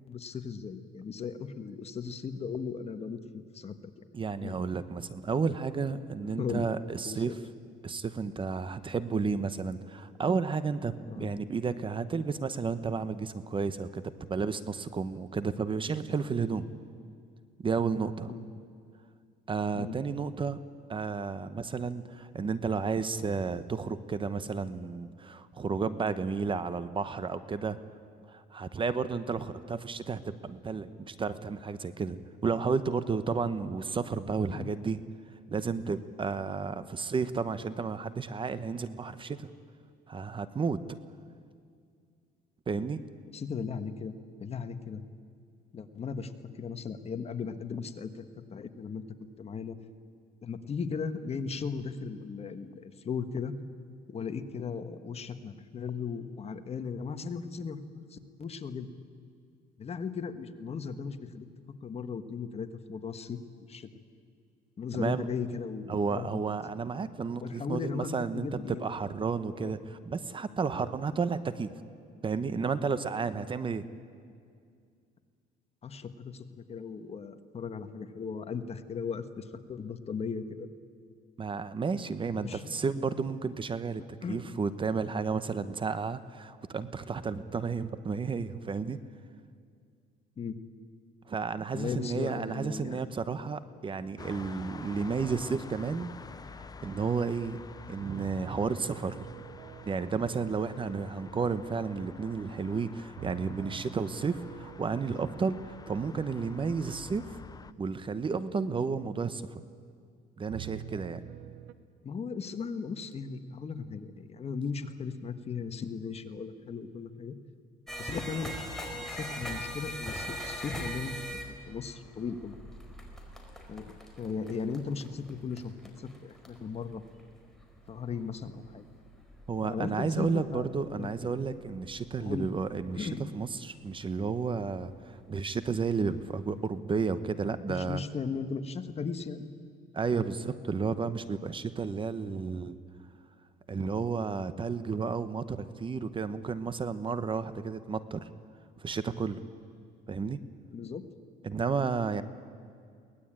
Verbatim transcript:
بالصيف ازاي؟ يعني ازاي اروح لاستاذ الصيف ده اقول له انا بموت في في سعادتك يعني؟ يعني هقول لك مثلا اول حاجه ان انت قول لي. الصيف الصيف انت هتحبه ليه مثلا. اول حاجه انت يعني بايدك هتلبس مثلا لو انت بعمل جسم كويس او كده بتبقى لابس نص كم وكده فبيبقى شكلك حلو في الهدوم. دي اول نقطه. اه. آه مم. تاني نقطة آه مثلا إن أنت لو عايز آه تخرج كده مثلا خروجات بقى جميلة على البحر أو كده هتلاقي برضو أنت لو خرجتها في الشتاء هتبقى متلج مش هتعرف تعمل حاجة زي كده. ولو حاولت برضو طبعا والسفر بقى والحاجات دي لازم تبقى في الصيف طبعا عشان أنت ما حدش عاقل هينزل بحر في الشتاء ه- هتموت. فاهمني؟ بس انت بالله عليك كده، بالله عليك كده، لما انا بشوفك كده مثلا ايام قبل ما تقدم استقالتك بتاعتنا لما انت كنت معانا، لما بتيجي كده جاي من الشغل وداخل ال- ال- الفلور كده والاقيك كده وشك محمر وعرقان، يا جماعه ثانيه واحده ثانيه واحده، وشي واجب. بالله عليك كده، مش المنظر ده مش بيخليك تفكر مره واثنين وثلاثه في موضوع الصيف والشتاء؟ المنظر انت جاي تمام. كده هو هو ومفرهد انا معاك في النقطه دي في والحقوني يا نقطه جماعه مثلا ان انت نجيب بتبقى ايه. حران وكده. بس حتى لو حران هتولع التكييف. فاهمني؟ انما انت لو سقعان هتعمل ايه؟ اشرب حاجه سخنه كده واتفرج على حاجه حلوه وانتخ كده واقفز تحت البطانيه كده. ما ماشي ما ما انت في مش الصيف برضو ممكن تشغل التكييف وتعمل حاجه مثلا ساقعه وتنطخ تحت البطانيه برضه ما هي هي. فاهمني؟ مم. فانا والله حاسس ان بص هي بقى انا حاسس ان هي يعني. بصراحه يعني اللي يميز الصيف كمان ان هو ايه ان حوار السفر. يعني ده مثلا لو احنا هن- هنقارن فعلا الاتنين الحلوين يعني بين الشتاء والصيف وانهي الافضل فممكن اللي يميز الصيف واللي يخليه افضل هو موضوع السفر. ده انا شايف كده يعني. ما هو الصراحه بص، يعني هقول لك على حاجه، يعني انا دي مش هختلف معاك فيها يا سيدي، ماشي هقول لك حلو وكل حاجه. بس انا فعلا بتكلم على المشكله ان الصيف الصيف عندنا في في مصر طويل قوي. ف- ف- يعني انت مش هتسافر كل شهر، هتسافر اخرك مره شهرين مثلا او حاجه. هو فلو انا انت عايز اقول لك مسافر برضو انا عايز اقول لك ان الشتاء اللي قول لي. بيبقى ان الشتاء في مصر مش اللي هو مش الشتاء زي اللي بيبقى في اجواء اوروبيه وكده لا مش ده. مش في انت مش شايف باريس يعني. ايوه بالظبط اللي هو بقى مش بيبقى الشتاء اللي هي ال- اللي هو تلج بقى ومطره كتير وكده ممكن مثلا مره واحده كده تمطر في الشتاء كله. فاهمني؟ بالظبط. انما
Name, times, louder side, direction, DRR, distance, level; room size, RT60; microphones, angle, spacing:
voice 1, 0.1-3.8 4.4-4.6 6.4-6.7 7.0-7.4 11.1-11.3 18.3-18.5 19.7-20.0 34.5-34.7 43.3-44.1 44.4-45.0 45.7-46.3 46.6-48.2 48.5-49.0 49.4-49.8 50.4-53.5 54.1-58.9 59.8-61.5 61.8-63.4 63.7-63.9 64.8-66.4 67.4-68.9 69.5-69.7 75.8-80.7 82.3-82.7 84.2-84.5 90.4-90.6 91.7-93.0 112.0-117.3 118.0-118.5 118.9-121.1 121.7-122.6 123.7-127.0 127.9-128.8 129.6-130.6 130.9-131.1 132.2-132.5 132.9-133.3 137.7-139.5 150.7-151.1, left 5 dB, 40° left, 9 dB, 1.5 m, -37 dB
voice 2, 4.1-7.3 7.8-16.7 17.6-18.3 19.5-20.6 20.9-27.8 28.3-35.0 35.5-39.5 40.1-41.0 42.7-43.0 64.9-65.2 65.9-68.5 68.8-71.7 72.2-73.8 81.4-84.0 84.3-89.0 91.3-96.1 96.6-97.6 97.9-99.3 99.9-107.4 107.8-109.6 110.4-111.2 129.5-138.0 139.9-142.8 143.7-148.3 148.8-149.4 150.1-150.4 151.4-152.2, right 5 dB, 30° right, 13 dB, 1.0 m, -32 dB
sound 1, 94.2-107.7, left 5 dB, 20° left, 0.7 m, -48 dB
sound 2, 98.0-102.5 103.2-108.8 110.5-111.7, right 11 dB, 80° right, 1.0 m, -48 dB
sound 3, 117.9-133.2 134.0-134.2 134.5-135.2 135.8-135.9 136.3-136.4, equal, ahead, 4.5 m, -42 dB
23.0 x 18.5 x 9.0 m, 2.2 s
cardioid pair, 110°, 17 cm